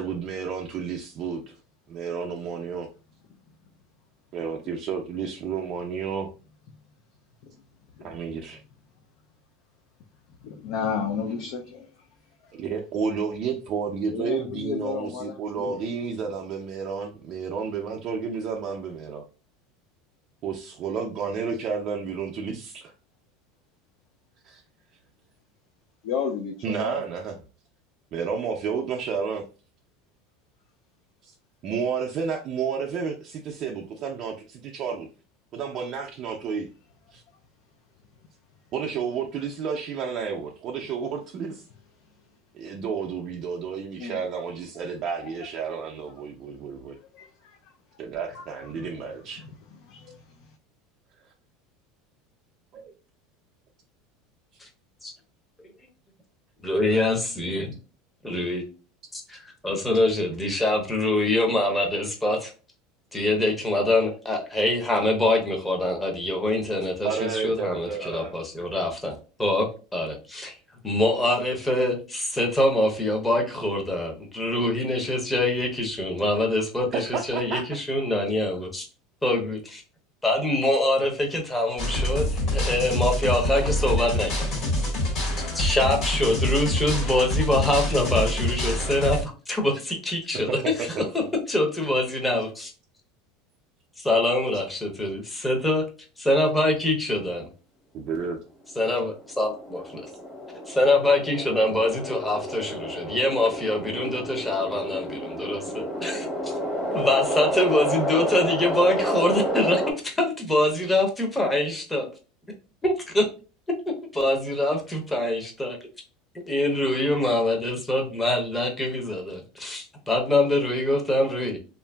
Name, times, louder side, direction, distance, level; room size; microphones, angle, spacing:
voice 1, 0.0-1.6 1.9-2.9 4.3-6.3 8.0-8.6 12.5-19.2 20.4-22.9 24.4-24.6 26.6-27.4 28.1-29.4 31.2-31.3 31.6-35.1 35.5-36.7 37.1-37.2 38.7-41.6 42.5-47.0 48.0-49.4 52.7-52.9 67.0-68.3 76.9-77.6 90.5-90.6 97.9-98.4, right 6 dB, 45° right, 0.4 m, -31 dB
voice 2, 7.9-8.5 10.4-12.1 12.4-12.6 14.1-15.8 26.0-27.0 44.0-44.2 44.8-44.9 45.2-45.3 46.9-48.0 48.3-49.1 49.4-50.6, left 6 dB, 65° left, 0.4 m, -34 dB
voice 3, 56.6-57.8 58.2-58.6 59.1-62.5 63.1-70.5 70.8-78.8 79.2-79.8 80.2-84.5 85.5-90.5 90.8-90.9 91.5-92.7 94.0-95.8 96.3-97.5 98.8-100.0 100.7-106.5 106.9-112.1 112.8-113.2 114.1-115.8 116.5-121.6, left 1 dB, 10° left, 0.7 m, -24 dB
sound 1, 81.8-89.2, left 1 dB, 45° left, 1.4 m, -26 dB
sound 2, 99.1-109.9, equal, 30° left, 1.0 m, -30 dB
2.8 x 2.5 x 2.2 m
supercardioid pair, 125°, 0 cm